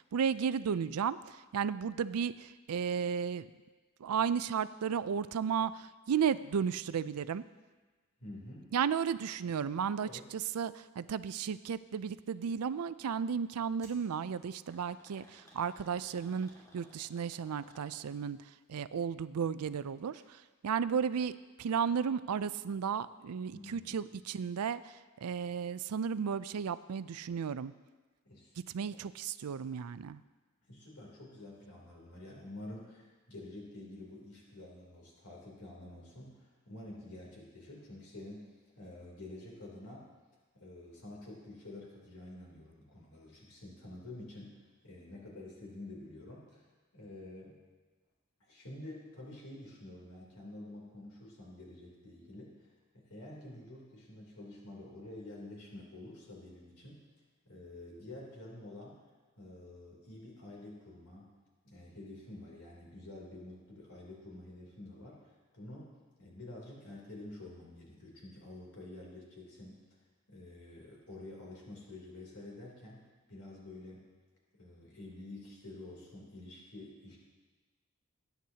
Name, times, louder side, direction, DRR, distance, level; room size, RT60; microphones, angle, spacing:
voice 1, 0.1-3.5 4.0-7.4 8.7-18.4 18.7-27.7 28.7-30.2, right 7 dB, 90° right, 15 dB, 0.4 m, -34 dB
voice 2, 8.2-8.7 10.0-10.2 23.5-24.0 28.2-29.1 30.7-40.0 40.5-46.7 46.9-47.6 48.4-57.0 57.4-59.0 59.4-61.3 61.6-69.8 70.3-74.1 74.6-77.2, left 1 dB, 85° left, -3 dB, 3.2 m, -49 dB
sound 1, 13.8-14.0 14.7-18.4 20.0-20.3 20.6-20.7 21.6-21.7, equal, 15° left, 2.1 m, -59 dB
20.0 x 9.4 x 2.9 m, 1.3 s
head